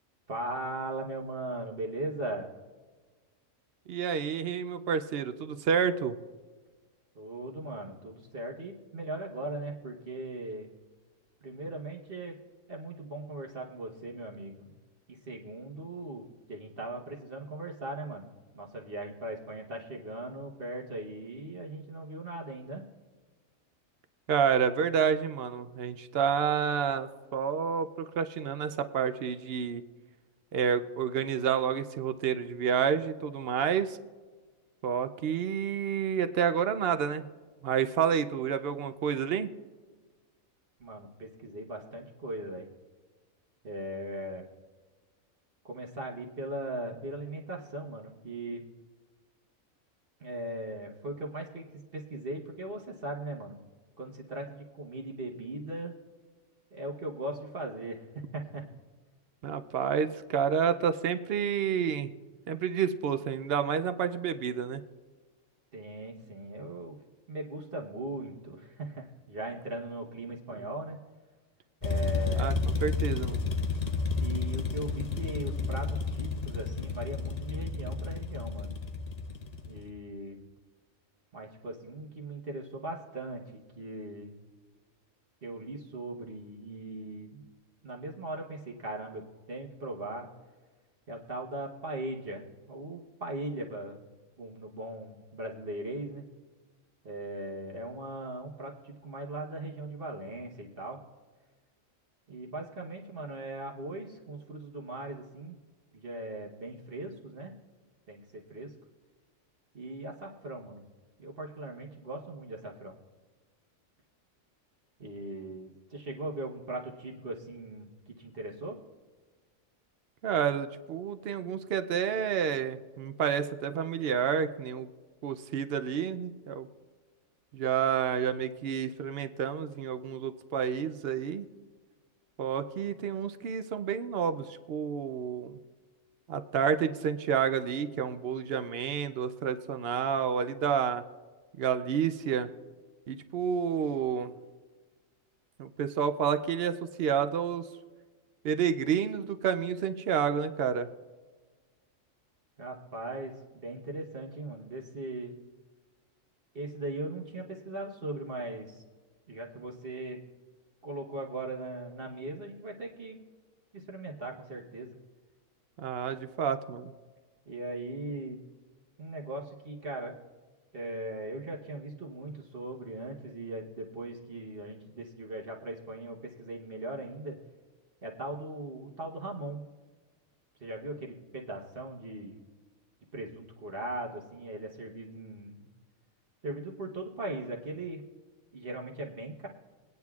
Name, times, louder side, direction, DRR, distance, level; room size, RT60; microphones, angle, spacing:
voice 1, 0.3-2.5 7.1-10.7 11.4-12.4 12.7-14.7 15.1-22.8 40.8-42.7 43.6-44.5 45.7-48.6 50.2-53.6 54.0-55.9 56.7-58.6 65.7-67.0 67.3-71.0 71.8-72.6 74.2-78.8 79.7-80.4 81.3-84.4 85.4-87.4 87.8-90.3 91.1-94.0 94.4-96.2 97.0-101.0 102.3-105.6 105.9-107.5 108.1-108.7 109.7-110.9 111.2-113.0 115.0-118.8 152.6-155.3 156.5-158.8 159.3-160.2 160.8-163.2 163.7-165.0 167.5-168.4 169.0-170.2 170.7-177.4 178.0-179.6 180.6-182.4 183.1-185.7 186.4-188.0 188.5-189.5, right 2 dB, 45° right, -1 dB, 1.2 m, -39 dB
voice 2, 3.9-6.2 24.3-29.8 30.5-34.0 34.8-37.3 37.6-39.5 59.4-62.1 62.5-64.8 72.4-73.5 120.2-124.9 125.2-126.7 127.5-131.5 132.4-135.6 136.3-141.0 141.6-142.5 143.1-144.3 145.6-147.7 148.4-150.9 165.8-166.9, right 7 dB, 65° right, 10 dB, 0.6 m, -29 dB
sound 1, 71.8-79.9, left 4 dB, 40° left, 0.7 m, -31 dB
22.0 x 9.4 x 2.4 m, 1.4 s
omnidirectional pair, 1.4 m